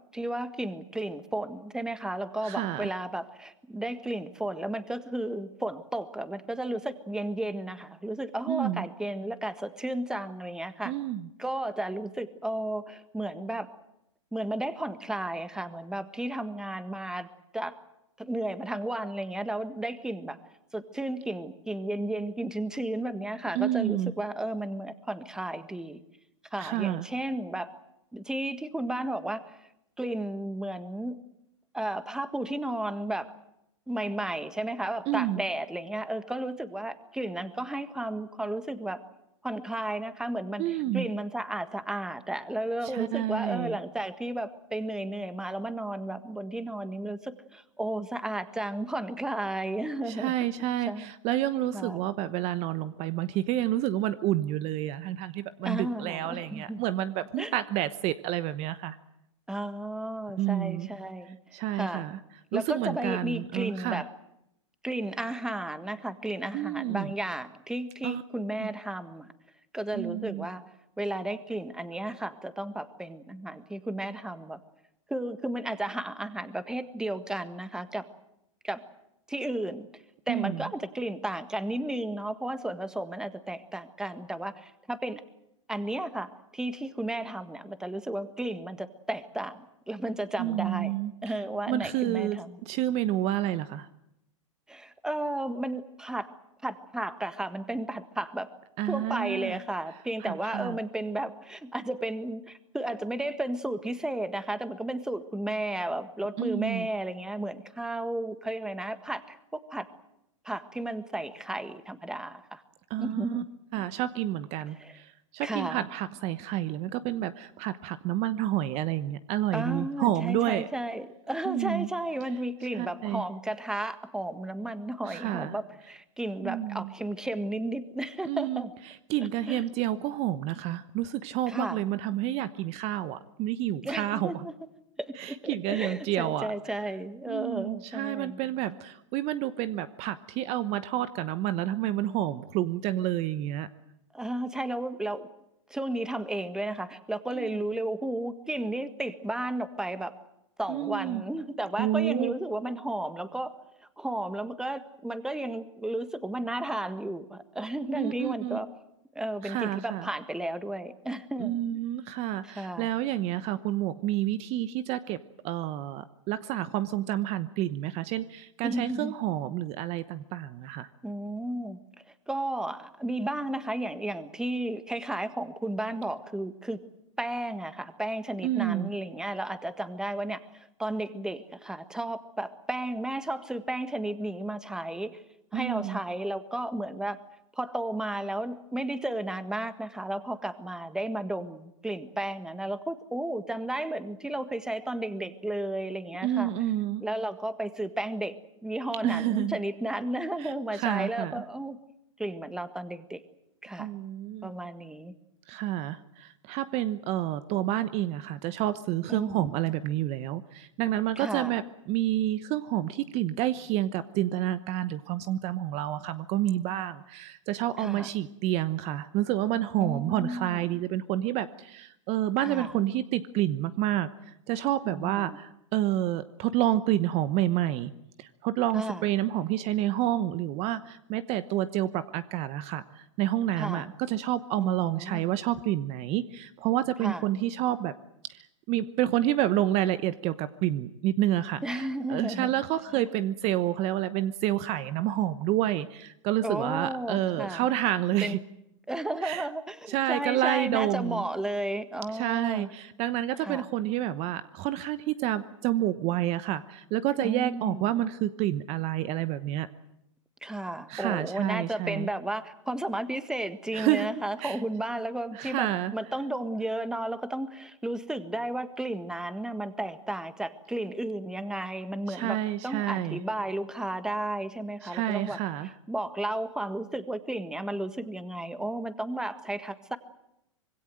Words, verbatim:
ที่ว่ากลิ่น กลิ่นฝน ใช่ไหมคะ แล้วก็คแบบ่เวะ ลาแบบได้กลิ่นฝน แล้วมันก็คือฝนตกอะ มันก็จะรู้สึกเย็น ๆ น่ะค่ะ รู้สึก โอ้ อากาศืม เย็น อากาศสดชื่นจัง อะไรเงี้ยค่อะ ืม ก็จะรู้สึก เออ เหมือนแบบ เหมือนมันได้ผ่อนคลายอะค่ะ เหมือนแบบที่ทำงานมาจาก ท เหนื่อยมาทั้งวัน ไรเงี้ย แล้วได้กลิ่นแบบสดชื่น กลิ่น กลิ่นเย็น ๆ กลิ่นชื้น ๆ แบบเนี้ยค่ะ อืก็จะรู้สึกม ว่า เออ มันเหมือนผ่อนคลายดีค่ะ ค่อย่างเะ ช่น แบบที่ ที่คุณบ้านบอกว่า กลิ่นเหมือน เอ่อ ผ้าปูที่นอนแบบใหม่ ๆ ใช่ไหมคะ แบบตากแดอืม ด ไรเงี้ย เออ ก็รู้สึกว่ากลิ่นนั้นก็ให้ความ ความรู้สึกแบบผ่อนคลายนะคะ เหมือนมัอน ืกลิ่นม มันสะอาด ๆ อะ แล้วเราใชรู้สึกว่า เออ หลั่ งจากที่แบบไปเหนื่อย ๆ มา แล้วมานอนแบบบนที่นอนนี้ มันรู้สึก โอ้ สะอาดจัง ผ่อนคลาย ใช่ ใช่ ๆ แล้วยังรู้ค่สึกว่าะ แบบเวลานอนลงไป บางทีก็ยังรู้สึกว่ามันอุ่นอยู่เลยอะ ทั้ง ๆ ที่แบบมัอนา ดึกแล้ว อะไรอย่างเงี้ย เหมือนมันแบบเพิ่งตากแดดเสร็จ อะไรแบบเนี้ยค่ะ อ๋อ ใชอืม ่ ใช่ๆ ค่ะ ค่ะ รแลู้้วกสึก็เหมจืะไป นกัน มีเออ ค่กลิ่นแบะ บ กลิ่นอาหารน่ะค่ะ กลิ่นอาอืหารม บางอย่างที่ ทอ๋ี่คุณแม่อ ทำอะ ก็จะอืรู้สึกว่าม เวลาได้กลิ่นอันเนี้ยค่ะ จะต้องแบบเป็นอาหารที่คุณแม่ทำแบบ คือ คือมันอาจจะหาอาหารประเภทเดียวกันนะคะกับ กับที่อื่น แตอื่มันก็อาจม จะกลิ่นต่างกันนิดหนึ่งเนาะ เพราะว่าส่วนผสมมันอาจจะแตกต่างกัน แต่ว่าถ้าเป็นอันเนี้ยค่ะ ที่ ที่คุณแม่ทำเนี่ย มันจะรู้สึกว่ากลิ่นมันจะแตกต่าง แล้วมันจะจอืำได้ ม เออ ว่าอันไหนคมันคือ ุณแม่ทำ ชื่อเมนูว่าอะไรเหรอคะ? เออ มันผัด ผัดผักอะค่ะ มันเป็นผัดผักแบบอา ทั่วไปเลยอะค่ะ เพียงผแต่ว่า เอัอ มดผัก ันเป็นแบบ อาจจะเป็น คืออาจจะไม่ได้เป็นสูตรพิเศษนะคะ แต่มันก็เป็นสูตรคุณแม่อะ แบบรสอืมือแม่ ม อะไรเงี้ย เหมือนข้าว เขาเรียกอะไรนะ ผัด พวกผัดผักที่มันใส่ไข่ธรรมดาอะค่ะ อ๋อ อือฮึ ค่ะ ชอบกินเหมือนกัน ชอบคกิ่นผัดะ ผักใส่ไข่ หรือไม่ก็เป็นแบบผัดผักน้ำมันหอย อะไรอย่างเงี้ย อร่อยอา ดี หอใมด้วย ช่ ๆ ๆ เออ อืใม ช่ ๆ มันมีกลิ่ใชนแบบหอม่ กระทะ หอมน้ำมันหอย ค่หะ อมแบบกลิ่นอืแบบออกเม ค็ม ๆ นิด ๆ อืม กลิ่นกระเทียมเจียวก็หอมนะคะ รู้สึกชอบคม่ากเลย ะ มันทำให้อยากกินข้าวอะ ไม่หิวข้าวอะ กลิ่นกระเทียมเจีใยวอะ ช่ ๆ ๆ เออ อืม ใใชช่ มันเป็นแบบ อุ๊ย มันดูเป็นแบบผักที่เอามาทอดกับน้ำมัน แล้วทำไมมันหอมคลุ้งจังเลย อย่างเงี้ย เออ ใช่ แล้ว แล้วช่วงนี้ทำเองด้วยนะคะ เราก็เลยรู้เลยว่า โอ้โฮ กลิ่นนี่ติดบ้านออกไปแบบ สออืง วม ัน แต่วโอ่า้ ก็ยังรู้สึกว่ามันหอม แล้วก็หอม แล้วมันก็ มันก็ยังรู้สึกว่ามันน่าทานอยู่อะ อืทั้งที่มันก็ ม เออ เๆ ๆ คเป็นกลิ่นที่แบบ่ะ ผ่านไปแล้วด้วย ๆ อืม ค่ะ ค่แล้วะ อย่างเงี้ยค่ะ คุณหมวกมีวิธีที่จะเก็บ เอ่อ รักษาความทรงจำผ่านกลิ่นไหมคะ? เช่น กอาืรใช้เครื่องหม อม หรืออะไรต่าง ๆ อะค่ะ อืม ก็มีบ้างนะคะ อย่าง อย่างที่คล้าย ๆ ของคุณบ้านบอก คือ คือแป้งอะค่ะ แป้งชนิอืดนั้น ม ไรเงี้ย เราอาจจะจำได้ว่าเนี่ย ตอนเด็ก ๆ อะค่ะ ชอบแบบแป้ง แม่ชอบซื้อแป้งชนิดนี้มาใช้ อืให้เราใช้ ม แล้วก็เหมือนแบบพอโตมาแล้วไม่ได้เจอนานมากนะคะ แล้วพอกลับมาได้มาดมกลิ่นแป้งนั้นน่ะ เราก็ โอ้ จำได้เหมือนที่เราเคยใช้ตอนเด็ก ๆ เลย ไรเงี้อืยค่ะ ม แล้วเราก็ไปซื้อแป้งเด็กยี่ห้อนั้น ชนิดนั้น มาคใช้ แล้วเ่ราะ ก็ ๆ โอ้ กลิ่นเหมือนเราตอนเด็ก ๆ ค่อะ ืม ประมาณนี้ ค่ะ ถ้าเป็น เอ่อ ตัวบ้านเองอะค่ะ จะชอบซื้อเคอืรื่องหอม อะม ไรแบบนี้อยู่แล้ว ดังนั้นมันคก็่จะแบบะ มีเครื่องหอมที่กลิ่นใกล้เคียงกับจินตนาการ หรือความทรงจำของเราอะค่ะ มันก็มีบ้าง จะชอบเอคา่มาฉะ ีดเตียงค่ะ รู้สึกว่ามันหอือมผ่อนคลายดี ม จะเป็นคนที่แบบ เอ่อ บ้านคจะ่เป็นคนะ ที่ติดกลิ่นมาก ๆ จะชอบอแบืบว่า ม เอ่อ ทดลองกลิ่นหอมใหม่ ๆ ทดลองค่สเประ ย์น้ำหอมที่ใช้ในห้อง หรือว่าแม้แต่ตัวเจลปรับอากาศอะค่ะ ในห้องน้ค่ะ ำอะ ก็จะชอบเอาอืมาลองใช้ม ว่าชอบกลิ่นไหน เพราะว่าจะเคป็น่คนะ ที่ชอบแบบ มี เป็นคนที่แบบลงรายละเอียดเกี่ยวกับกลิ่นนิดหนึ่งอะค่ะ เออ ใช่ แล้วก็เคยเป็นเซลล์ เขาเรียกว่าอะไร เป็นเซลล์ขายน้ำหอมด้วย ก็รู้โอ้ สึกว่า เอ่อ ค่ะ เข้าทาง เลเป็น ย ใช่ ใก็ไชล่ ่ๆ น่าจะดม เหมาะเลย อ๋อ ใช่ ดังนั้นก็คจะเป่็นคะ นที่แบบว่าค่อนข้างที่จะจมูกไวอะค่ะ แล้วก็จอืะแยกออกว่ามันม คือกลิ่นอะไร อะไรแบบเนี้ย ค่ะ โอ้ ค่ะ ใน่าจะชเ่ ๆ ป็นแบบว่าความสามารถพิเศษจริงเลยนะคะของคุณบ้าน แล้วก็ที่คแบ่บมัะ นต้องดมเยอะเนาะ แล้วก็ต้องรู้สึกได้ว่ากลิ่นนั้นน่ะมันแตกต่างจากกลิ่นอื่นยังไง มันเหมืใอนแบบต้อชงอ่ ๆ ธิบายลูกค้าได้ ใช่ไหมคะ ใชแล้ว่ก็ต้องแบคบ่ะ บอกเล่าความรู้สึกว่ากลิ่นเนี้ยมันรู้สึกยังไง โอ้ มันต้องแบบใช้ทักษะ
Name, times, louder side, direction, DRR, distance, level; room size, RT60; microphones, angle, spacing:
voice 1, 0.1-10.9 11.4-13.7 14.3-17.3 17.5-17.7 18.2-20.4 20.7-26.0 26.5-27.7 28.1-29.4 30.0-31.2 31.7-33.2 33.9-39.0 39.4-50.3 50.9-51.1 51.7-52.0 55.6-56.8 57.4-57.5 59.5-61.4 61.7-62.0 62.5-64.0 64.8-69.3 69.7-70.6 71.0-74.6 75.1-78.0 78.6-78.8 79.3-79.9 80.3-85.2 85.7-90.9 91.2-92.6 94.7-96.3 96.6-98.5 98.8-109.9 110.4-112.6 113.0-113.5 114.8-115.0 115.4-115.9 119.5-128.7 129.2-129.6 131.5-131.8 133.8-134.5 135.0-138.4 144.1-145.3 145.7-150.1 150.6-153.5 154.0-158.7 159.1-161.5 162.4-162.9 168.6-169.1 171.0-171.8 172.3-176.8 177.2-185.2 185.5-187.2 187.5-196.5 197.0-198.3 198.6-201.8 202.2-203.2 203.6-203.9 204.4-205.1 209.1-209.5 211.1-211.5 217.8-218.1 219.8-220.7 222.4-222.8 224.9-225.4 228.7-229.1 233.6-233.8 234.6-235.3 237.0-237.2 241.6-242.5 242.9-243.1 246.4-247.6 248.2-248.4 248.9-252.7 253.4-253.6 257.2-257.9 260.4-272.4 272.6-275.4 275.9-280.0, right 1 dB, 5° right, 11 dB, 1.6 m, -33 dB
voice 2, 2.4-2.9 8.5-8.8 10.8-11.3 23.5-24.1 26.6-27.1 35.1-35.4 40.6-41.1 42.9-43.8 50.1-59.0 60.4-60.9 61.5-62.1 62.5-64.0 66.5-67.1 68.0-68.2 68.6-68.7 69.9-70.5 80.3-80.6 90.4-91.1 91.7-92.4 92.7-93.9 98.8-99.6 100.2-100.8 106.4-106.9 112.9-113.4 113.7-120.7 121.4-121.9 122.7-123.2 125.1-125.6 126.4-126.9 128.3-128.6 129.1-134.5 135.2-136.5 137.3-143.7 147.3-147.6 150.7-151.2 151.8-152.3 157.9-158.6 159.4-160.1 161.4-165.2 165.4-170.9 178.4-178.9 185.5-186.0 196.2-197.0 199.0-199.6 200.4-201.4 203.8-204.5 205.5-227.9 228.2-237.9 238.3-248.4 249.2-249.5 249.9-251.2 252.1-259.7 260.9-262.1 263.7-264.1 264.4-264.6 265.3-265.9 272.1-273.2 274.8-275.7, right 13 dB, 40° right, 13 dB, 1.0 m, -29 dB
25.5 x 21.5 x 7.8 m, 0.81 s
hypercardioid pair, 115°, 16 cm